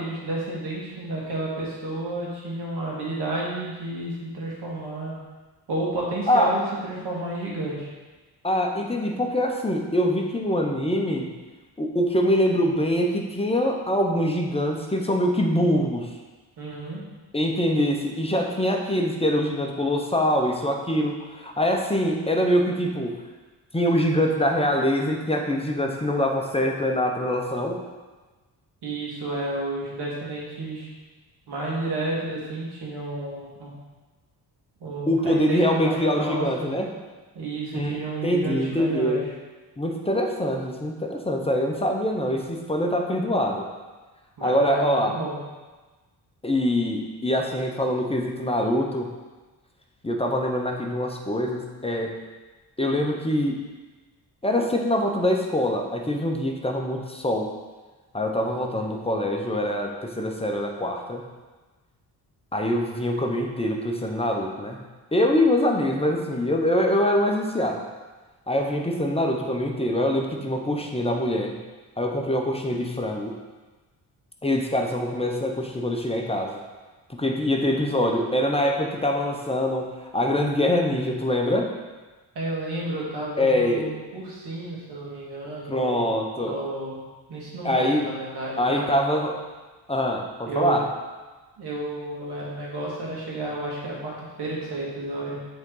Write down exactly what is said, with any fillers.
descendentes daquela pessoa tinham a habilidade de se transformar, ou o potencial de Ah, se transformar em gigante. ah, entendi. Porque assim, eu vi que no anime, o, o que eu me lembro bem é que tinha alguns gigantes que eles são meio que burros. Uhum. Entendesse? E já tinha aqueles que eram o gigante colossal, isso, aquilo. Aí assim, era meio que tipo, tinha o gigante da realeza e tinha aqueles gigantes que não davam certo, né, na transação. E isso é os descendentes mais diretos, assim, tinham um, um O poder de efeito realmente mais virar o gigante, próximo. né? E isso Hum, tinham Entendi, gigantes melhores. entendi. Muito interessante, isso é muito interessante. Isso aí eu não sabia não. Esse spoiler tá perdoado. Agora, Mas tá ó, bom. e, e assim a gente falou no quesito Naruto, e eu tava lembrando aqui de umas coisas. É, eu lembro que era sempre na volta da escola. Aí teve um dia que tava muito sol. Aí eu tava voltando do colégio, era terceira série, era quarta. Aí eu vinha o caminho inteiro pensando em Naruto, né? Eu e meus amigos, mas assim, eu, eu, eu era mais viciado. Aí eu vinha pensando em Naruto o caminho inteiro. Aí eu lembro que tinha uma coxinha da mulher. Aí eu comprei uma coxinha de frango. E eu disse, cara, só vou comer essa coxinha quando eu chegar em casa. Porque ia ter episódio. Era na época que tava lançando a Grande Guerra Ninja, tu lembra? Aí eu lembro, eu tava no É, cursinho, se eu não me engano, pronto. no, no ensino médio, na Aí, verdade. aí tava. Ah, pode Eu, falar? eu, o negócio era chegar, eu acho que era quarta-feira que saía episódio.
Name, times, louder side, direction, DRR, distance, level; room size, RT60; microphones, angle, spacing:
voice 1, 0.0-5.1 5.7-7.9 16.6-17.0 28.8-30.9 31.5-33.7 34.8-36.7 37.3-39.2 44.4-45.4 82.4-86.1 86.4-87.0 87.3-88.9 90.5-90.8 91.6-95.4, right 2 dB, 75° right, -4 dB, 2.1 m, -31 dB
voice 2, 8.4-11.3 11.8-16.1 17.3-23.2 23.7-27.8 35.1-36.9 37.7-37.9 38.2-39.3 39.8-43.7 44.4-45.1 46.4-49.1 50.0-52.2 52.8-53.6 54.4-57.5 58.1-61.3 62.5-64.8 65.1-67.8 68.5-71.6 72.0-73.4 74.4-76.6 77.1-81.7 83.4-83.9 85.7-86.6 87.6-88.1 88.6-89.4 89.9-90.9, left 1 dB, 15° left, 1 dB, 0.8 m, -24 dB
7.9 x 4.0 x 3.9 m, 1.3 s
cardioid pair, 80°, 40 cm